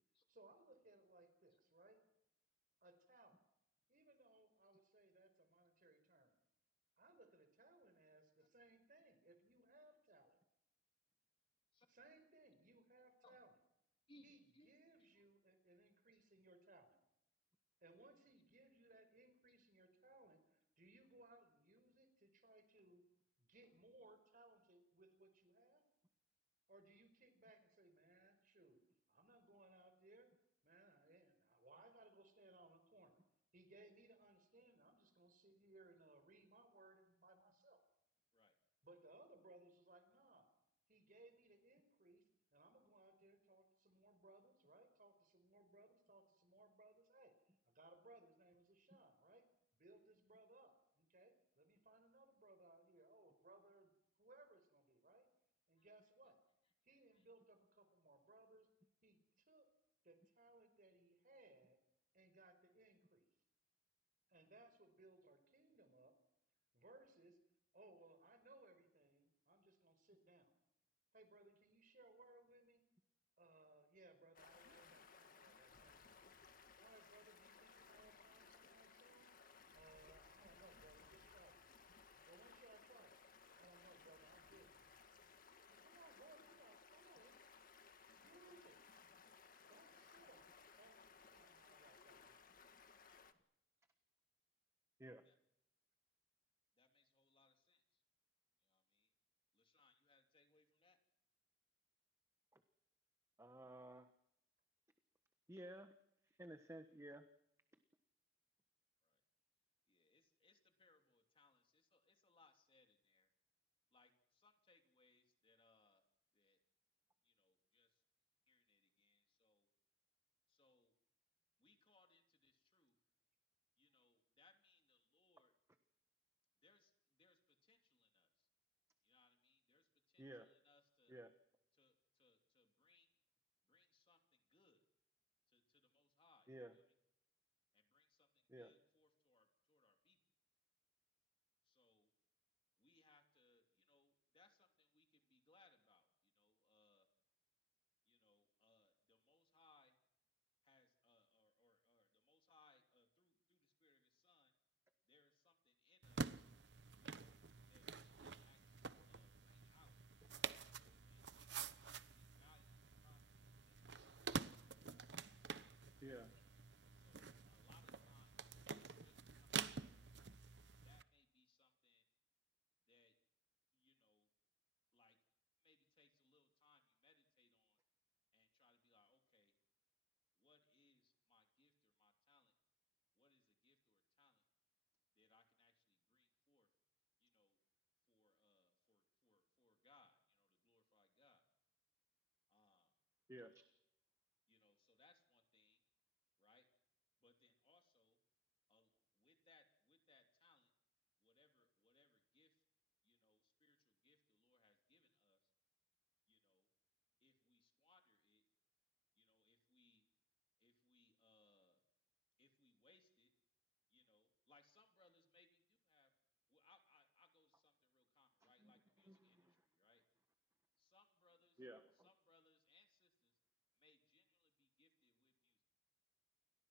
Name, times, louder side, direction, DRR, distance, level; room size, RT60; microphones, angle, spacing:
voice 1, 0.3-2.0 2.8-3.4 3.9-6.3 7.0-10.4 11.9-13.5 14.2-17.0 17.8-23.0 23.4-25.8 26.7-28.8 29.1-30.3 30.6-33.2 33.5-37.8 38.8-40.5 40.9-42.2 42.5-47.3 47.6-49.4 49.7-53.9 54.2-55.3 55.7-56.4 56.8-58.7 59.0-59.7 60.0-61.8 62.1-63.2 64.3-66.1 66.7-67.4 67.7-70.5 71.1-72.8 73.4-76.0 76.8-79.3 79.7-81.6 82.3-83.2 83.5-84.7 85.7-87.4 88.1-88.8 89.7-92.5, right 2 dB, 50° right, 9 dB, 5.0 m, -66 dB
voice 2, 14.1-14.7 15.0-15.1 38.3-38.5 55.8-55.9 57.1-57.2 93.0-93.2 95.2-95.3 96.8-97.8 98.6-99.1 99.5-101.0 109.0-109.2 109.9-113.3 113.9-116.0 116.3-116.6 117.2-117.9 118.5-119.7 120.5-120.9 121.6-122.9 123.8-125.5 126.6-128.3 129.0-129.9 130.1-131.1 131.7-133.1 133.7-134.8 135.5-136.8 137.7-138.3 138.6-140.2 141.7-142.1 142.8-147.1 148.1-150.0 150.6-154.5 155.1-156.4 157.0-157.4 157.7-160.0 160.6-162.8 163.0-164.1 165.9-166.3 166.9-170.1 170.8-172.0 172.9-173.1 173.7-174.3 174.9-175.2 175.6-177.8 178.3-179.5 180.4-182.5 183.2-184.4 185.2-186.7 187.2-187.6 188.1-191.4 192.5-192.9 194.5-195.8 196.4-196.7 197.2-198.2 198.7-200.7 201.2-202.5 203.0-205.4 206.3-206.7 207.2-208.4 209.2-210.0 210.6-211.8 212.4-213.3 213.9-216.1 216.5-220.0 220.8-221.6 222.0-223.3 223.8-225.6, left 3 dB, 30° left, 5 dB, 3.0 m, -75 dB
Stream, 74.3-93.3, left 5 dB, 50° left, 1.8 m, -64 dB
voice 3, 103.4-104.1 105.5-105.9 106.4-107.3 130.2-130.5 131.1-131.3 136.5-136.7 138.5-138.7 166.0-166.3 193.3-193.6 218.4-218.7 219.0-219.6 221.6-222.1, right 1 dB, 15° right, 8 dB, 1.4 m, -56 dB
sound 1, 156.0-171.0, right 5 dB, 75° right, 1.0 m, -50 dB
29.5 x 23.5 x 6.2 m, 0.78 s
head